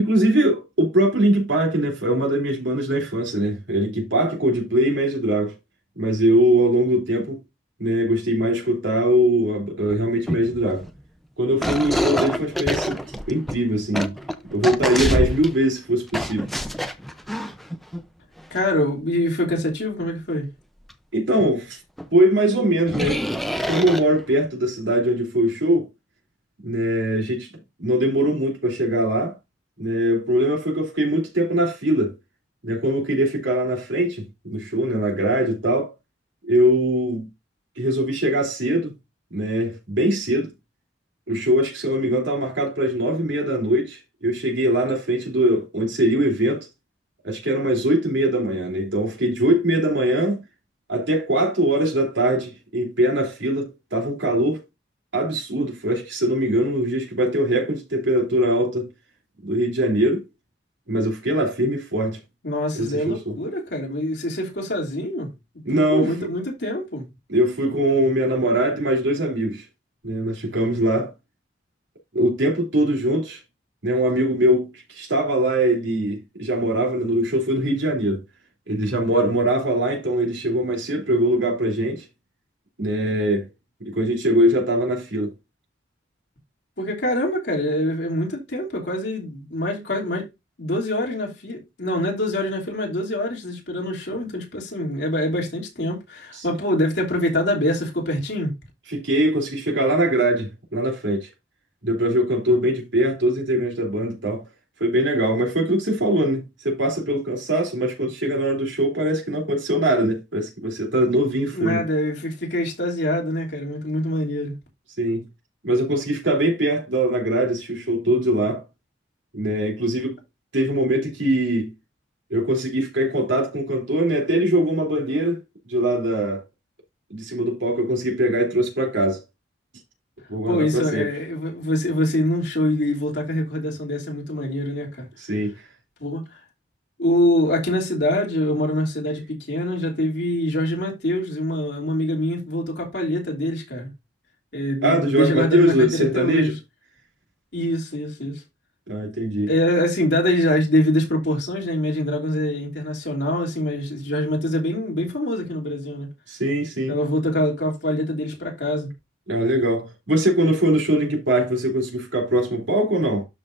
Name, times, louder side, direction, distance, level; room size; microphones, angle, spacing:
voice 1, 0.0-5.5 5.9-7.4 7.8-10.9 11.4-13.0 13.3-14.1 14.5-16.5 21.1-21.8 22.1-23.2 23.6-25.9 26.6-27.5 27.8-29.3 29.8-32.1 32.6-35.9 36.4-37.2 37.8-38.9 39.3-40.5 41.3-46.6 47.2-50.4 50.9-54.6 55.1-58.9 59.4-60.2 60.9-62.2 62.7-63.3 65.6-66.1 67.3-69.6 70.0-71.1 72.1-73.4 73.8-78.2 78.7-82.0 82.8-83.5 83.8-85.3 96.3-96.4 98.9-101.3 101.8-104.4 104.8-111.8 115.0-115.2 115.6-118.6 119.3-120.2 120.5-121.7 122.3-125.4 125.7-126.4 127.1-129.2 130.3-131.1 135.2-135.5 144.8-146.5 148.9-149.5 156.3-156.9 159.3-163.2, right 1 dB, 85° right, 3.4 m, -21 dB
sound 1, 9.9-10.0 10.3-11.0 11.6-15.6 16.1-18.0 18.4-18.6 20.9-21.0 21.4-21.5 22.0-22.1 22.9-24.4, equal, ahead, 0.7 m, -26 dB
voice 2, 18.5-20.5 62.4-65.3 65.7-67.0 86.8-90.3 90.6-98.5 111.5-114.5 130.5-135.1 136.0-136.2 137.0-143.9 144.5-146.5 147.5-148.4 149.5-156.1 156.9-158.9, left 1 dB, 65° left, 3.1 m, -24 dB
12.5 x 5.5 x 2.6 m
head